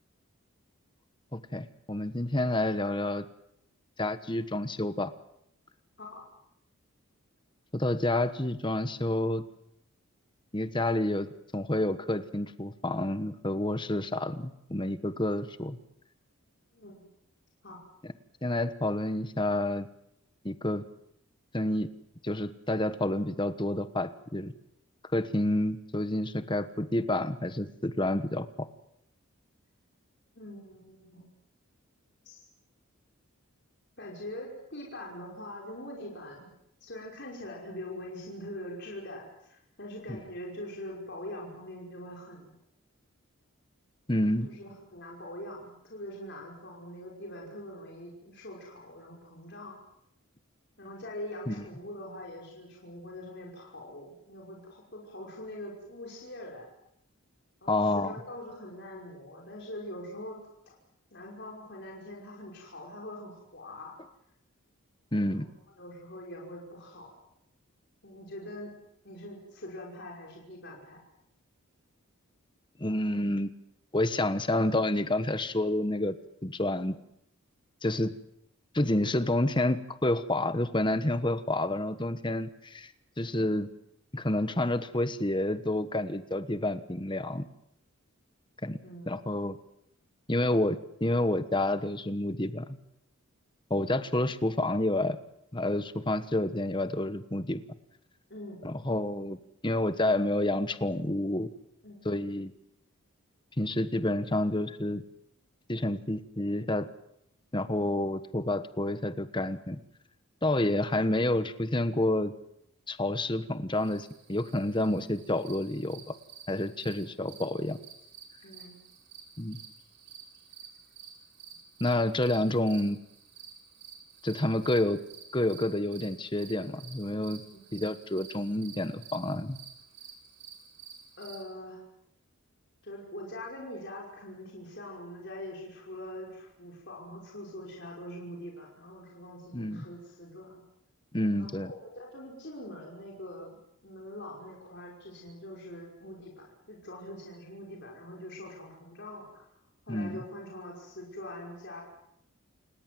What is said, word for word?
OK，我们今天来聊聊家居装修吧。好，说到家具装修，一个家里有总会有客厅、厨房和卧室啥的，我们一个个的说。嗯，好，先来讨论一下一个争议，就是大家讨论比较多的话题，就是客厅究竟是该铺地板还是瓷砖比较好？嗯，感觉地板的话，就木地板，虽然看起来特别温馨，特别有质感，但是感觉就是保养方面就会很，就嗯是很难保养，特别是南方那个地板特别容易受潮，然后膨胀。然后家里养宠嗯物的话，也是宠物会在上面刨，就会刨会刨出那个木屑来。然后瓷砖哦，倒是很耐磨，但是有时候南方回南天它很潮，它会很滑，然后嗯。有时候也会不好。你觉得你是瓷砖派还是地板派？嗯，我想象到你刚才说的那个瓷砖，就是不仅是冬天会滑，就回南天会滑吧，然后冬天就是可能穿着拖鞋都感觉脚底板冰凉，感觉。然嗯后因为我因为我家都是木地板，哦我家除了厨房以外，呃，厨房洗手间以外都是木地板。然嗯后因为我家也没有养宠物，所嗯以平时基本上就是吸尘器吸一下，然后拖把拖一下就干净，倒也还没有出现过潮湿膨胀的情况，有可能在某些角落里有吧，还是确实需要保养。嗯，嗯，那这两种就他们各有各有各的优点缺点嘛，有没有比较折中一点的方案？呃，就是我家跟你家可能挺像的，我们家也是除了厨房和厕所，其他都是木地板，然后厨房厕所嗯。是瓷砖。嗯，然后对。我们家就是进门那个门廊那块儿，之前就是木地板，就装修前是木地板，然后就受潮膨胀了，后来就嗯。换成了瓷砖加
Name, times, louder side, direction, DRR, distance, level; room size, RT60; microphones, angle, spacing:
voice 1, 1.3-3.3 4.0-5.1 7.7-9.4 10.5-15.8 18.4-19.9 20.4-20.8 21.5-21.9 22.2-24.5 25.1-28.7 40.1-40.2 44.1-44.5 51.5-51.6 57.7-58.1 65.1-65.5 72.8-73.5 73.9-76.2 76.4-76.9 77.8-78.1 78.7-82.9 83.2-83.7 84.1-87.5 88.6-88.8 89.1-89.6 90.3-92.7 93.7-95.2 95.5-97.6 98.6-99.4 99.6-101.5 102.0-102.5 103.6-105.0 105.7-106.9 107.5-109.8 110.4-112.3 112.9-116.2 116.5-117.8 119.4-119.6 121.8-123.0 124.2-125.0 125.3-127.4 127.7-129.6 139.5-139.9 141.1-141.7 149.9-150.2, left 1 dB, 20° left, 12 dB, 1.2 m, -29 dB
voice 2, 16.7-17.0 17.6-17.8 30.4-31.2 32.3-32.4 34.0-36.5 36.8-42.5 44.2-49.8 50.8-56.7 57.6-60.4 60.7-60.8 61.1-63.9 65.3-65.5 65.8-67.1 68.0-68.7 69.0-71.0 88.8-89.1 98.3-98.6 101.8-102.1 116.9-117.1 118.4-118.8 127.5-127.7 131.2-131.8 132.8-140.6 141.4-146.3 146.7-149.5 149.9-151.8, left 1 dB, 50° left, -2 dB, 5.4 m, -43 dB
sound 1, 113.7-131.4, right 7 dB, 50° right, 5.0 m, -51 dB
29.0 x 19.0 x 7.7 m, 0.77 s
head